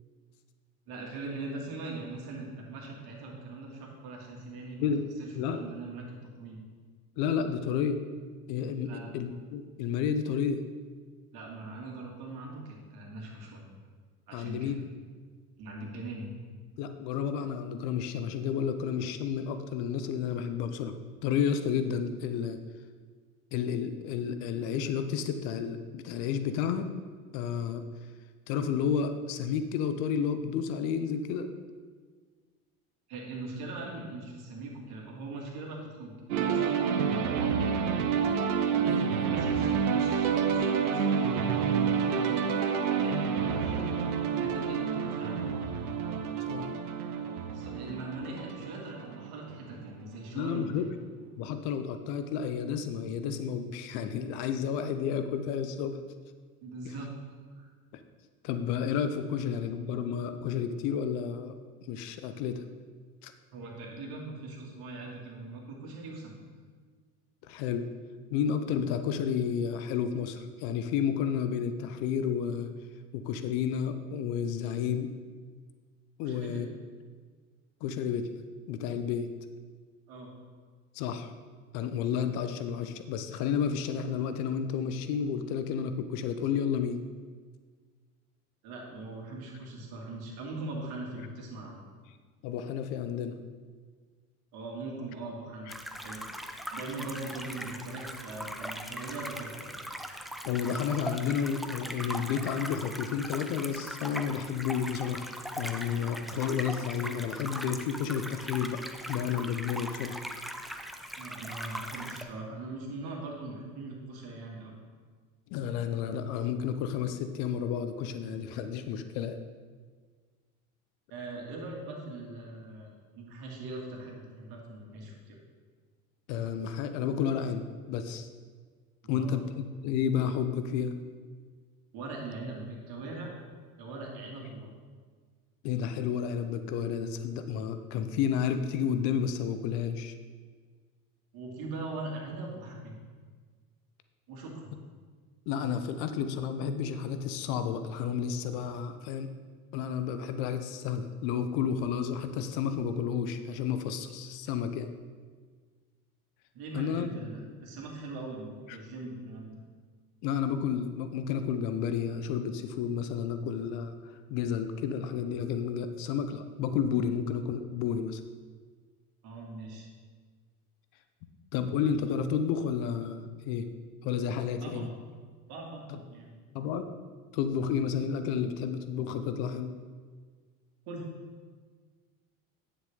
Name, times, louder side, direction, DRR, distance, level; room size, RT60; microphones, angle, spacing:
voice 1, 0.9-4.9 5.2-6.6 8.8-9.1 11.3-13.7 14.3-14.7 15.6-16.3 33.1-38.1 38.8-42.5 42.9-43.9 44.3-45.6 47.5-50.9 56.6-57.1 57.5-57.7 63.5-66.4 76.2-76.8 80.1-80.3 88.6-91.8 94.5-96.2 96.7-99.8 111.2-114.8 121.1-125.4 129.0-129.4 131.9-133.3 133.8-134.7 141.3-143.0 144.3-144.7 156.5-159.5 169.2-169.9 174.6-174.9 175.5-176.3 180.9-181.0, right 2 dB, 55° right, -1 dB, 2.4 m, -41 dB
voice 2, 7.2-8.0 8.5-10.6 14.3-14.9 16.8-20.9 21.2-22.6 23.5-26.9 27.3-27.8 28.5-31.5 38.9-39.3 46.5-46.7 50.3-50.9 51.4-56.0 57.9-58.0 58.4-61.5 61.8-62.6 63.2-63.3 67.5-67.9 68.3-72.7 73.1-75.1 76.2-76.7 77.8-79.3 80.9-81.3 81.7-87.0 92.4-93.4 100.4-105.3 105.6-108.8 109.1-110.2 115.5-119.4 126.3-128.3 129.1-130.9 135.6-140.1 145.5-149.3 149.7-154.9 156.7-157.1 158.7-158.8 160.2-163.9 164.3-168.2 171.5-173.7 174.0-174.9 176.5-176.9 177.3-179.7, left 7 dB, 60° left, 9 dB, 0.8 m, -31 dB
sound 1, 36.3-50.0, right 7 dB, 85° right, 0.8 m, -29 dB
sound 2, 95.7-112.2, equal, ahead, 0.5 m, -40 dB
9.8 x 6.6 x 3.7 m, 1.5 s
hypercardioid pair, 80°, 43 cm